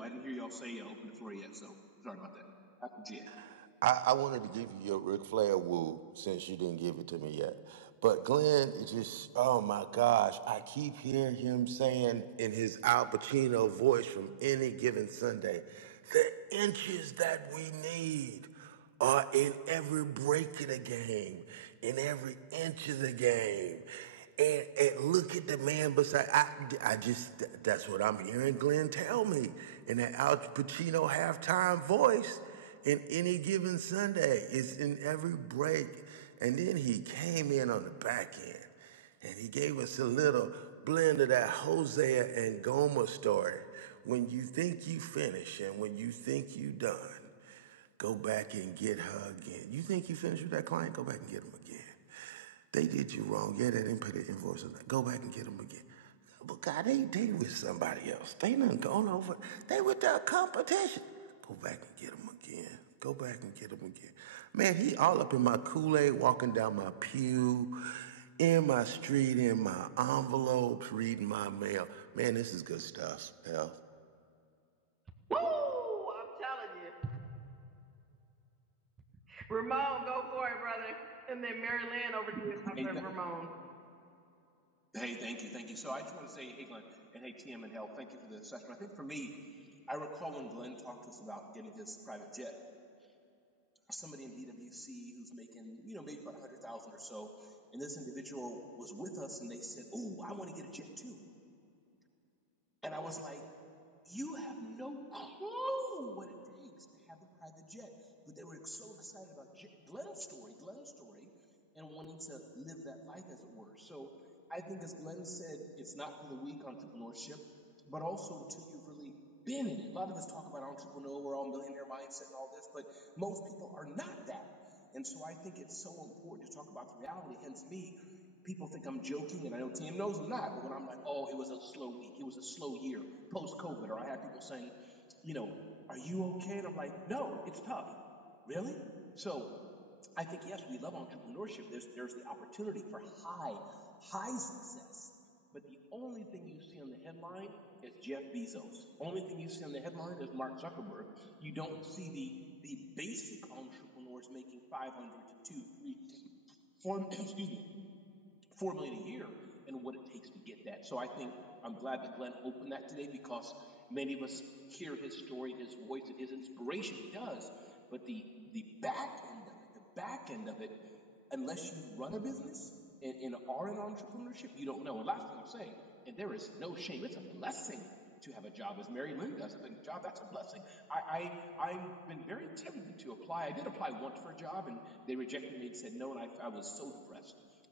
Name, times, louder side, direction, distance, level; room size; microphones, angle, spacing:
voice 1, 0.0-1.7 2.0-2.4 2.8-3.3 82.7-83.0 84.9-86.8 87.1-92.6 93.9-101.2 102.8-103.4 104.1-106.7 107.1-107.9 108.3-111.3 111.7-114.1 114.5-117.4 117.9-119.1 119.5-124.4 124.9-128.1 128.4-133.0 133.3-134.9 135.2-135.5 135.9-137.8 138.5-138.8 139.2-139.5 140.1-143.6 144.0-145.1 145.5-147.6 147.8-152.3 152.6-156.2 156.5-157.6 158.6-159.3 159.7-161.3 161.6-164.4 164.7-170.7 171.3-172.7 173.0-175.7 176.0-177.9 178.2-187.3, equal, ahead, 2.8 m, -44 dB
voice 2, 3.8-47.2 47.5-47.7 48.0-56.0 56.4-61.0 61.4-73.8, right 13 dB, 55° right, 0.6 m, -32 dB
voice 3, 75.3-76.9 79.3-81.0 81.3-83.5, right 3 dB, 15° right, 1.8 m, -37 dB
20.5 x 17.5 x 8.9 m
figure-of-eight pair, 90°, 0 cm